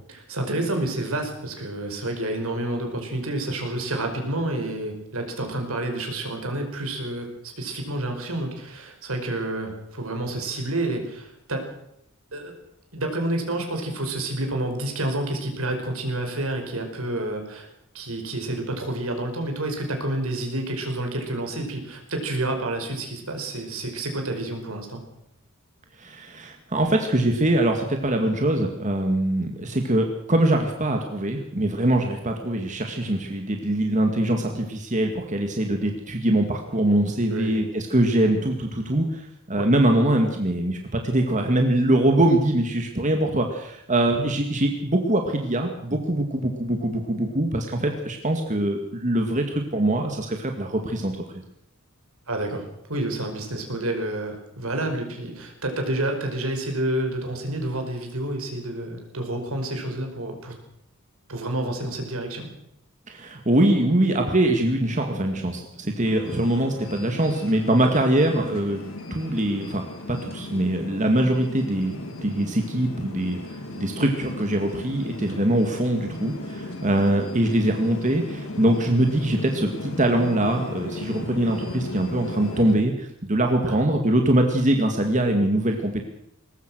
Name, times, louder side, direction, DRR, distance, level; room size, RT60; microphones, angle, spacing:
voice 1, 0.1-11.7 12.3-12.5 12.9-17.7 17.9-25.0 33.4-33.5 37.3-37.6 39.6-39.7 44.1-44.3 52.3-60.5 61.3-62.5 75.2-75.4 83.6-83.8, right 1 dB, 75° right, 4 dB, 5.3 m, -29 dB
voice 2, 26.0-51.2 63.1-68.8 69.1-73.4 73.8-86.0, right 1 dB, 35° right, 4 dB, 2.0 m, -23 dB
sound 1, 66.0-82.8, left 1 dB, 70° left, 3.3 m, -36 dB
21.5 x 19.5 x 6.3 m, 0.77 s
head